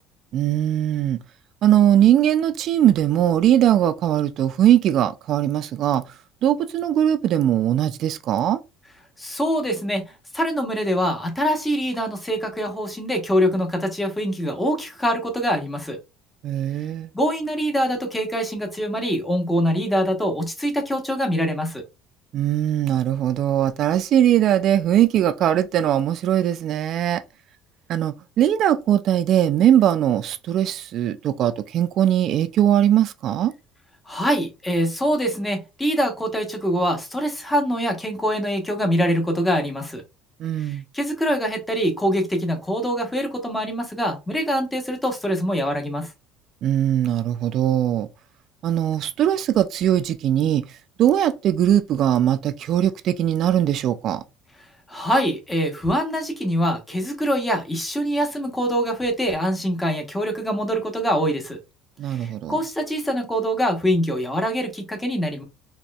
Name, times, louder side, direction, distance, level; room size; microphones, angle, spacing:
voice 1, 0.3-1.2 1.6-6.0 6.4-8.6 16.4-17.1 22.3-27.2 27.9-33.5 40.4-40.8 46.6-48.1 48.6-50.7 51.0-54.2 62.0-62.6, right 11 dB, 45° right, 0.3 m, -20 dB
voice 2, 9.2-16.0 17.1-21.8 34.1-40.0 40.6-46.1 54.9-61.6 62.1-65.4, equal, 10° left, 0.9 m, -24 dB
4.2 x 3.0 x 2.3 m
cardioid pair, 150°, 0 cm